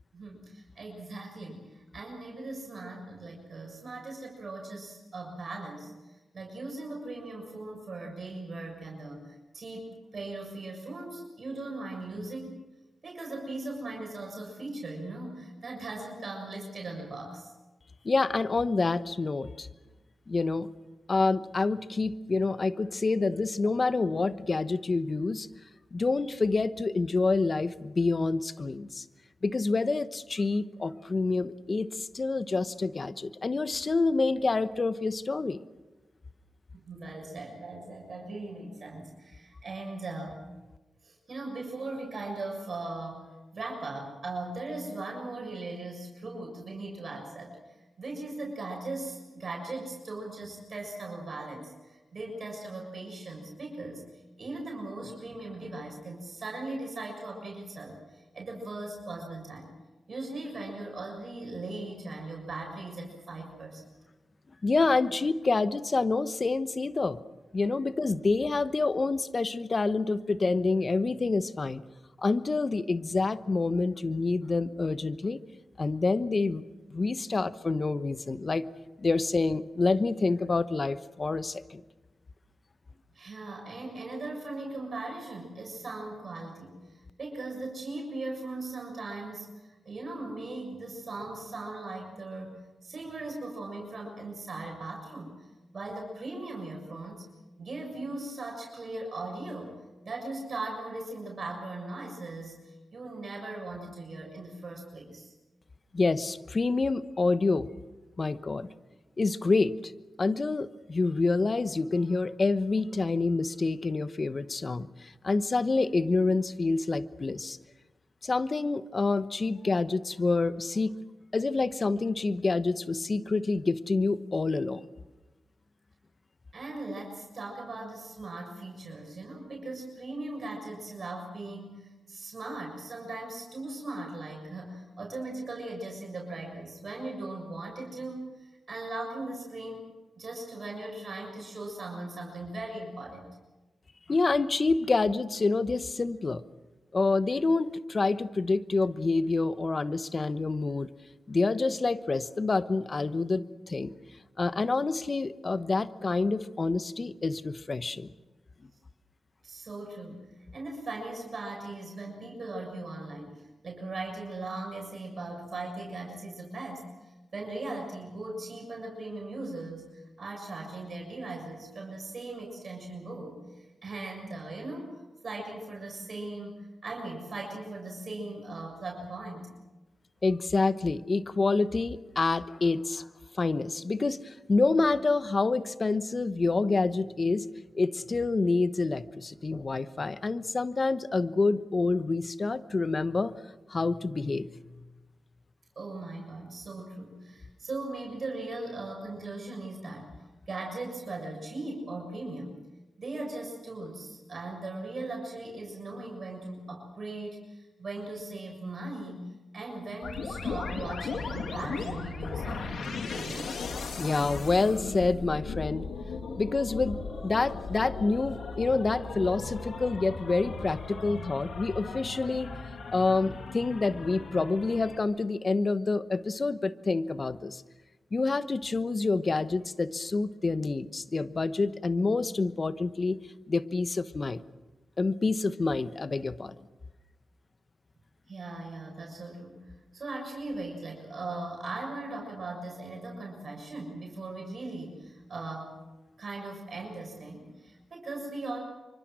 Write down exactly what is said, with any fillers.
Hmm, exactly. And maybe the smart, like uh, smartest approach is a balance, like using a premium phone for daily work and a cheap pair of earphones you don't mind losing, because the peace of mind is also a feature, you know, that doesn't come listed on the box. Yeah, and on that note, you know, um, I would keep, you know, I could say that this no matter what gadget you use, don't forget to enjoy life beyond screens. Because whether it's cheap or premium, it's still just a gadget, and you're still the main character of your story. Well said, well said. That really makes sense. And uh, You know, before we kind of uh, wrap up, uh, there is one more hilarious truth we need to accept, which is that gadgets gadgets don't just test our balance; they test our patience. Because even the most premium device can suddenly decide to update itself at the worst possible time. Usually, when you're already late and your battery is at five percent. Yeah, and cheap gadgets are no saints either, you know, because they have their own special talent of pretending everything is fine until the exact moment you need them urgently, and then they restart for no reason. Like they're saying, let me think about life for a second. Yeah, and another funny comparison is sound quality because the cheap earphones sometimes, you know, make the song sound like the singer is performing from inside a bathroom, while the premium earphones give you such clear audio that you start noticing the background noises you never wanted to hear in the first place. Yes, premium audio, my god, is great until you realize you can hear every tiny mistake in your favorite song, and suddenly ignorance feels like bliss. Something uh, cheap gadgets were seek as if like something cheap gadgets were secretly gifting you all along. And let's talk about the smart features, you know, because premium gadgets love being smart, sometimes too smart, like uh, automatically adjusting the brightness when you don't want it to, and locking the screen just when you're trying to show someone something very important. Yeah, and cheap gadgets, you know, they're simpler. Uh, they don't try to predict your behavior or understand your mood. They are just like, press the button, I'll do the thing. Uh, and honestly, uh, that kind of honesty is refreshing. So true. And the funniest part is when people argue online, like writing a long essay about why their gadgets is the best, when reality, both cheap and the premium users are charging their devices from the same extension board and, uh, you know, fighting for the same, I mean, fighting for the same uh, plug point. Exactly, equality at its finest. Because no matter how expensive your gadget is, it still needs electricity, Wi Fi, and sometimes a good old restart to remember how to behave. Oh my God, so true. So maybe the real uh, conclusion is that gadgets, whether cheap or premium, they are just tools, and the real luxury is knowing when to upgrade, when to save money, and when to stop watching your battery reviews online. Yeah, well said, my friend. Because with that that new, you know, that philosophical yet very practical thought, we officially um, think that we probably have come to the end of the episode. But think about this: you have to choose your gadgets that suit their needs, their budget, and most importantly, their peace of mind. Um, peace of mind. I beg your pardon. Yeah, yeah, that's so true. So actually, wait, like, uh, I want to talk about this another confession before we really, uh, kind of end this thing, because we all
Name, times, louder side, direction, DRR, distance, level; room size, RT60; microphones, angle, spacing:
voice 1, 0.1-12.6 13.0-17.5 36.7-40.4 41.0-43.3 43.5-54.0 54.4-59.7 60.1-63.8 83.1-86.8 87.2-95.5 95.7-97.3 97.6-105.3 126.5-139.9 140.2-143.3 159.4-160.2 160.5-166.9 167.3-179.5 195.7-200.1 200.5-202.6 203.0-213.6 238.3-239.6 239.9-245.7 246.2-248.6, right 2 dB, 60° right, 0 dB, 6.7 m, -39 dB
voice 2, 18.0-19.7 20.3-20.7 21.1-25.5 25.9-29.0 29.4-35.6 64.6-67.2 67.5-71.8 72.2-75.4 75.8-76.6 76.9-78.7 79.0-81.8 105.9-107.7 108.2-108.7 109.2-109.9 110.2-117.6 118.2-120.9 121.3-124.9 144.1-146.4 146.9-150.9 151.3-153.9 154.4-158.1 180.2-183.0 183.3-187.5 187.7-193.4 193.7-194.5 214.0-215.9 216.4-222.5 222.9-227.6 228.1-233.2 233.5-234.4 235.0-236.5, left 3 dB, 50° left, 14 dB, 1.1 m, -27 dB
sound 1, 210.0-225.0, left 4 dB, 80° left, 2.6 m, -37 dB
26.5 x 24.5 x 6.3 m, 1.2 s
supercardioid pair, 45°, 0 cm